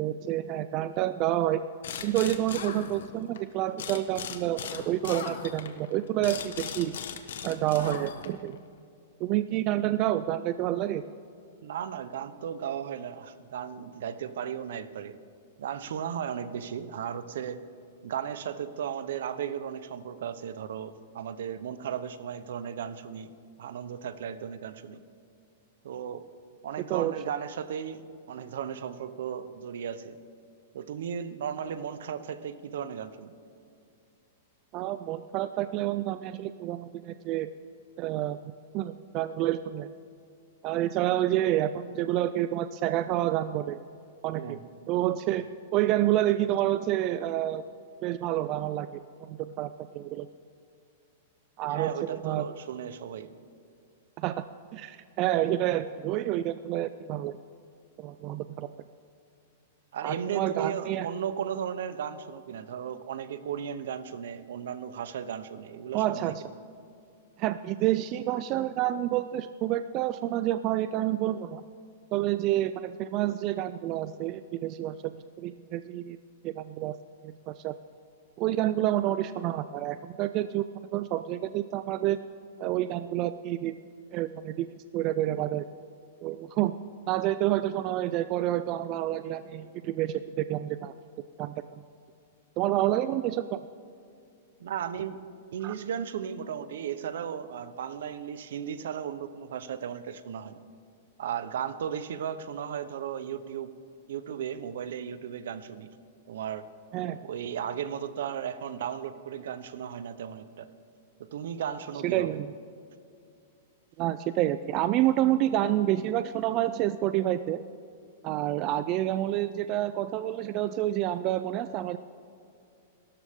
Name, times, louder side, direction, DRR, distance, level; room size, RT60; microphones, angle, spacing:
voice 1, 0.0-1.6 2.0-7.0 7.4-8.6 9.2-11.0 26.9-27.1 34.7-37.5 38.0-38.4 38.7-39.9 40.6-43.8 44.2-44.6 44.9-45.5 45.7-47.6 48.0-50.3 51.6-51.9 52.2-52.5 54.2-54.4 54.7-57.4 58.0-58.7 60.0-61.1 65.9-66.4 67.4-71.6 72.1-76.2 76.4-77.0 77.2-77.7 78.4-82.2 82.6-83.8 84.1-85.6 86.2-86.7 87.1-90.9 91.4-91.8 92.6-93.6 95.6-95.7 106.9-107.2 112.0-112.5 114.0-117.6 118.2-122.0, right 13 dB, 25° right, 12 dB, 0.3 m, -28 dB
sound 1, 1.8-3.4 3.8-8.5, left 8 dB, 75° left, 1.4 m, -38 dB
voice 2, 11.6-15.2 15.6-17.6 18.0-23.3 23.6-25.0 25.8-26.3 26.6-30.2 30.7-33.3 44.3-44.6 51.7-53.3 59.9-66.3 94.6-95.2 95.5-100.6 101.2-103.7 104.1-105.9 106.3-106.7 107.2-110.7 111.2-112.4, right 8 dB, 65° right, 13 dB, 0.9 m, -35 dB
29.5 x 13.5 x 3.7 m, 2.5 s
supercardioid pair, 180°, 0 cm